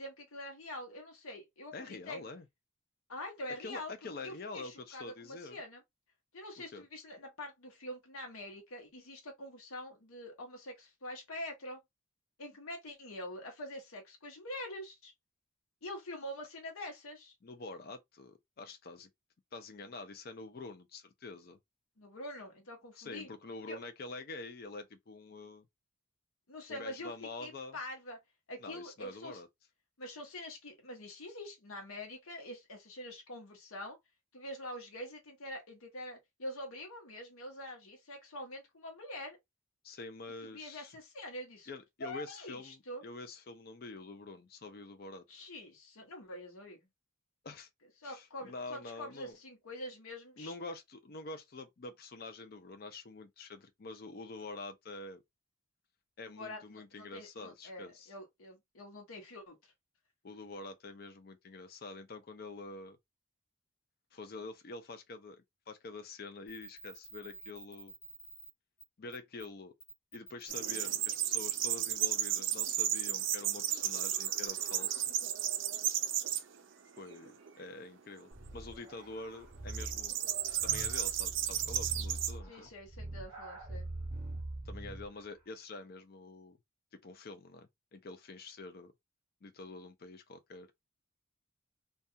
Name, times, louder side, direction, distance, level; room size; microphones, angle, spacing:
voice 1, 0.0-2.3 3.1-3.9 4.2-5.8 6.3-11.8 12.4-15.1 15.8-17.3 22.0-23.3 23.7-23.8 26.5-27.1 27.4-28.2 28.5-29.4 30.0-34.0 34.3-39.4 40.4-41.7 42.0-43.0 45.3-46.8 48.0-50.5 56.3-59.6 82.5-83.9, left 1 dB, 80° left, 0.9 m, -45 dB
voice 2, 1.7-2.5 3.6-5.6 6.7-6.8 17.4-19.1 19.5-21.6 23.0-25.7 26.7-27.8 28.6-29.5 39.8-40.9 41.7-45.2 47.4-47.7 48.0-49.4 50.4-55.2 56.2-58.1 60.2-63.0 64.1-67.9 69.0-69.7 70.1-75.0 77.0-80.1 80.6-82.7 84.7-86.6 86.9-88.9 89.4-90.7, left 3 dB, 45° left, 0.4 m, -46 dB
sound 1, 66.5-68.5 68.8-68.9 69.1-69.5 69.8-70.5 71.1-71.4 71.8-72.6 73.1-73.2 73.8-73.9 74.3-74.5, right 1 dB, 10° left, 0.7 m, -51 dB
sound 2, 70.5-76.4 77.0-77.5 79.7-82.3, right 11 dB, 60° right, 0.4 m, -33 dB
sound 3, 78.3-85.2, right 2 dB, 20° right, 0.8 m, -43 dB
2.3 x 2.3 x 2.7 m
head